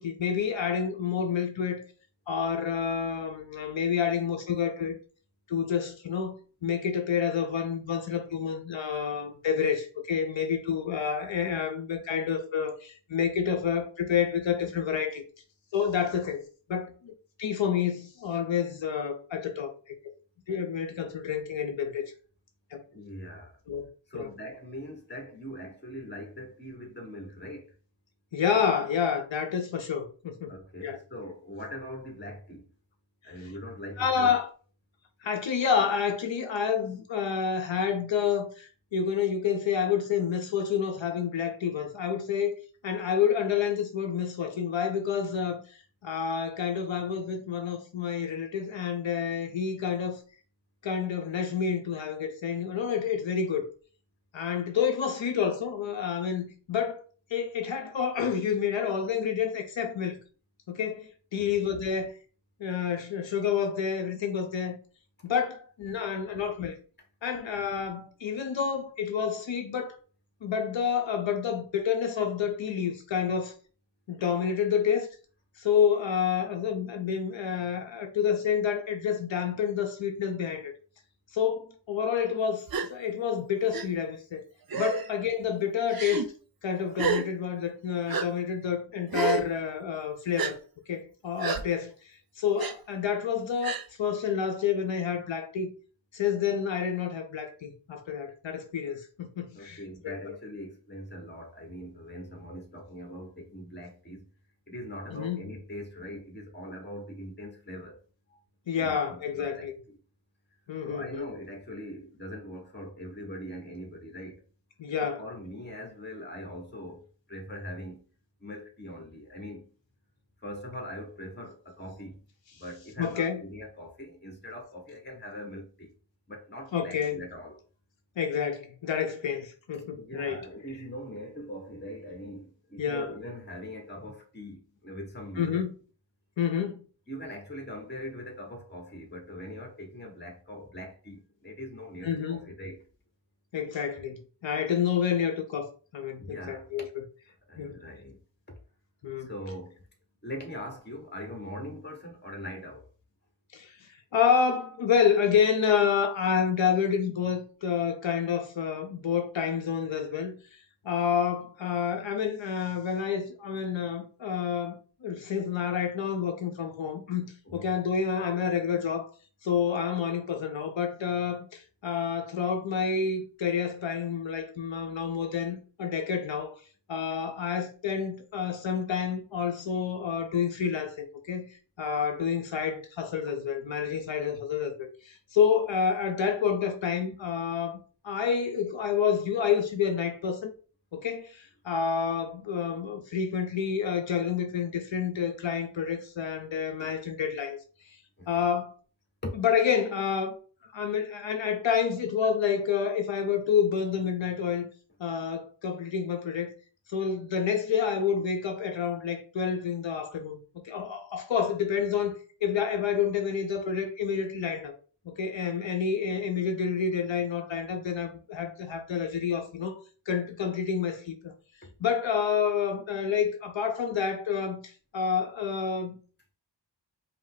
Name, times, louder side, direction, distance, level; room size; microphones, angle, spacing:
voice 1, 0.0-1.8 2.3-5.0 5.5-6.4 6.6-15.2 15.7-17.1 17.4-20.0 20.5-22.1 22.7-22.8 23.7-23.9 24.1-24.3 28.3-30.5 30.8-31.0 34.0-34.5 35.2-42.5 42.8-45.6 46.0-50.2 50.8-53.6 54.3-57.0 57.3-60.2 60.7-62.1 62.6-64.8 65.2-66.8 67.2-70.0 70.4-73.5 74.1-75.1 75.6-80.7 81.3-84.4 84.8-86.2 86.6-90.6 90.9-91.9 92.4-95.7 96.1-100.1 105.1-105.5 108.7-109.7 110.7-111.3 114.8-115.2 123.0-123.4 126.7-127.2 128.2-130.4 132.8-133.1 135.4-135.7 136.4-136.9 142.0-142.4 143.5-146.9 147.6-147.8 149.0-149.3 153.5-153.8 154.1-160.4 160.8-169.1 169.4-176.5 176.9-181.5 181.8-190.5 190.9-197.6 198.3-198.7 199.4-200.3 200.7-204.7 205.0-206.5 206.9-214.7 215.1-219.8 220.1-221.3 221.8-226.0, left 7 dB, 85° left, 0.8 m, -29 dB
voice 2, 22.9-23.6 24.1-27.8 30.5-32.7 33.2-34.3 61.4-61.6 99.5-104.2 104.7-108.0 108.3-108.4 108.7-110.0 110.8-114.4 115.0-117.0 117.3-118.0 118.4-119.6 120.4-122.2 122.5-125.9 126.3-127.6 130.0-135.6 137.1-142.8 146.2-146.7 147.5-148.2 149.2-149.8 150.2-152.9 167.5-167.7 196.8-196.9 198.2-198.5 199.2-199.3 221.6-221.7, equal, 25° left, 1.4 m, -41 dB
Gasp, 82.7-82.9 83.7-83.9 84.7-85.1 85.9-86.3 87.0-87.2 88.1-88.3 89.1-89.5 90.4-90.5 91.4-91.6 92.6-92.7 93.6-93.8, right 5 dB, 55° right, 0.6 m, -29 dB
5.1 x 2.1 x 3.9 m
wide cardioid pair, 95°, 44 cm